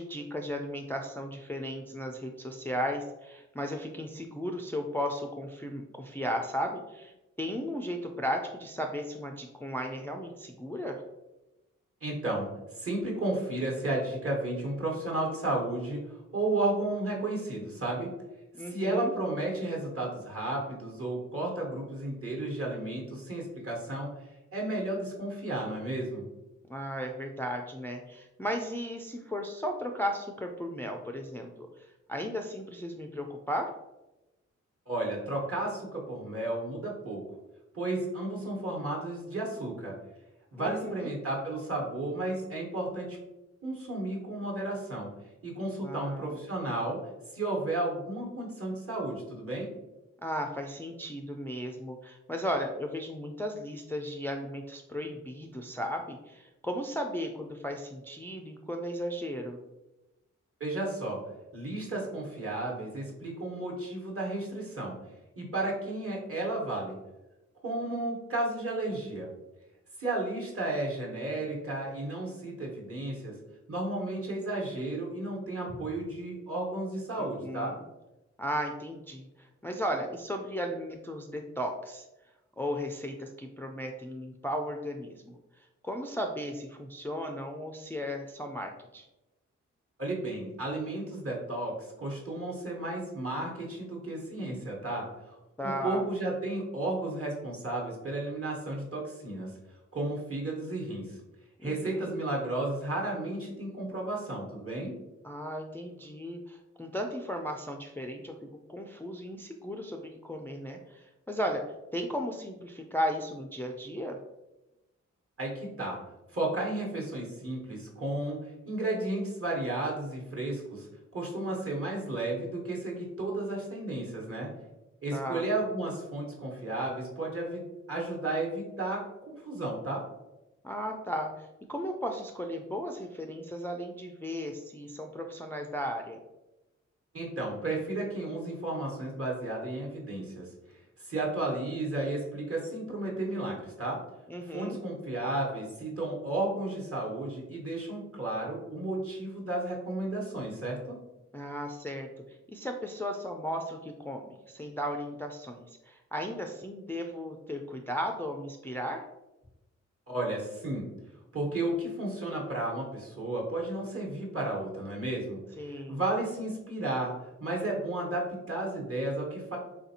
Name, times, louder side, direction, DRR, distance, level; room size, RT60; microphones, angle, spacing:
voice 1, 0.0-11.0 18.6-19.1 26.7-33.7 40.5-41.1 45.8-46.4 50.2-59.6 77.2-77.8 78.4-82.1 82.6-85.4 85.8-89.1 95.6-96.1 101.6-102.1 105.2-111.6 111.9-114.2 125.1-125.5 130.6-136.2 144.3-144.8 151.3-159.0 165.6-166.0, equal, 5° left, 2 dB, 0.3 m, -35 dB
voice 2, 12.0-18.1 18.6-24.1 24.5-26.2 34.9-37.2 37.7-39.9 40.5-43.2 43.6-45.1 45.4-47.0 47.3-49.7 60.6-65.0 65.4-66.9 67.6-69.3 70.0-73.4 73.7-77.8 90.0-95.4 95.6-99.5 99.9-101.2 101.6-105.0 115.4-116.0 116.3-118.4 118.7-120.9 121.1-124.5 125.0-130.1 137.1-140.5 141.0-144.0 144.5-151.0 160.1-160.9 161.3-167.1 167.4-169.6, right 2 dB, 50° right, -2 dB, 1.2 m, -33 dB
3.4 x 2.5 x 2.7 m, 0.98 s
cardioid pair, 40°, 30 cm